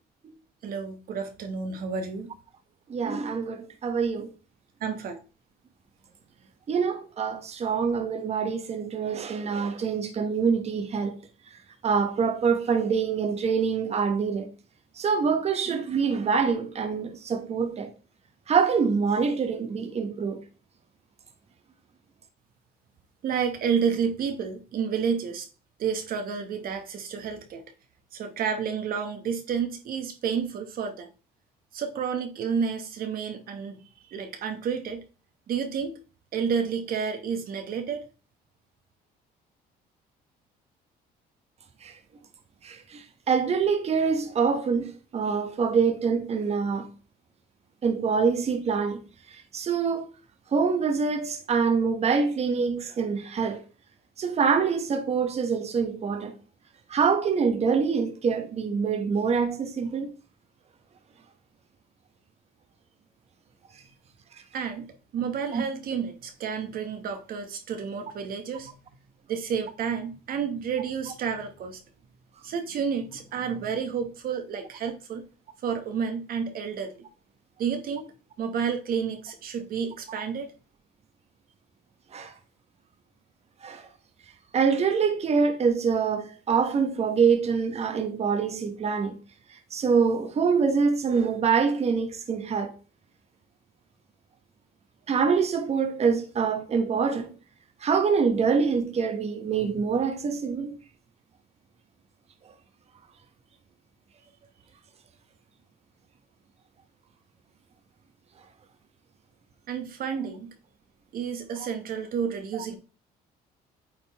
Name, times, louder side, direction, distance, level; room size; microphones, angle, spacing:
voice 1, 0.6-2.3 4.8-5.2 23.2-25.5 25.8-27.6 28.1-31.1 31.7-33.8 34.1-35.0 35.5-35.9 36.3-38.0 64.5-68.7 69.3-71.8 72.4-75.2 75.6-77.0 77.6-78.1 78.4-80.5 109.7-110.5 111.1-112.8, right 6 dB, 60° right, 1.0 m, -30 dB
voice 2, 2.9-4.3 6.7-11.2 11.8-14.5 15.0-17.9 18.5-20.4 41.8-41.9 42.6-46.9 47.8-49.0 49.3-50.1 50.5-53.6 54.2-56.3 56.9-60.1 65.5-65.6 82.1-82.3 83.6-83.9 84.5-89.2 89.7-92.7 95.1-97.3 97.8-100.7 111.6-111.7 112.5-112.6, right 5 dB, 40° right, 1.1 m, -25 dB
8.7 x 4.0 x 3.4 m
cardioid pair, 110°, 17 cm